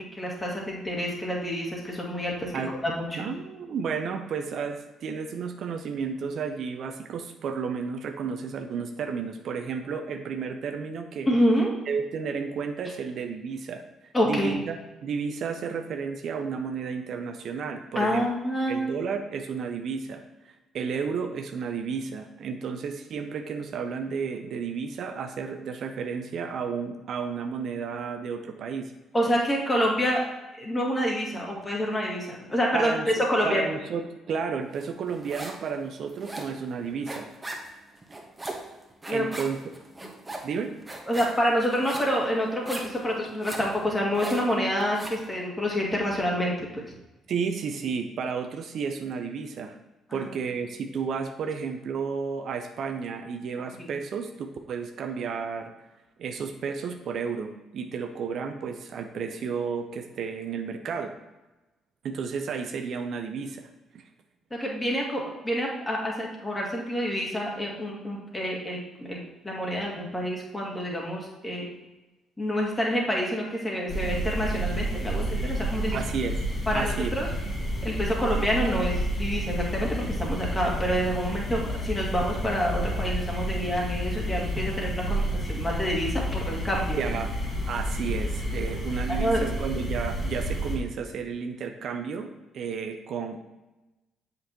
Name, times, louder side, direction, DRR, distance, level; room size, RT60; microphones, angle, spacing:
voice 1, 0.0-2.5 2.8-3.3 11.3-11.7 14.1-14.6 18.0-18.9 29.1-30.2 30.5-33.6 39.1-39.3 41.1-46.9 50.1-50.3 53.8-53.9 64.5-69.2 69.4-71.7 72.4-76.0 76.7-77.3 77.8-87.0 89.1-89.5, equal, 20° left, -2 dB, 1.9 m, -27 dB
voice 2, 3.1-11.3 11.9-13.8 14.3-18.3 18.7-28.9 32.7-33.1 33.4-37.3 39.1-39.6 40.4-40.7 47.3-49.8 50.1-55.7 56.2-61.1 62.0-63.7 63.9-64.0 75.9-76.4 76.7-77.1 87.0-87.3 87.7-92.3 92.5-93.4, right 6 dB, 60° right, 6 dB, 0.5 m, -32 dB
sound 1, 34.8-35.7 36.0-45.3, right 2 dB, 20° right, 1.2 m, -39 dB
sound 2, 73.9-90.8, right 1 dB, 45° left, 2.4 m, -30 dB
7.5 x 5.2 x 2.9 m, 1.0 s
hypercardioid pair, 50°, 0 cm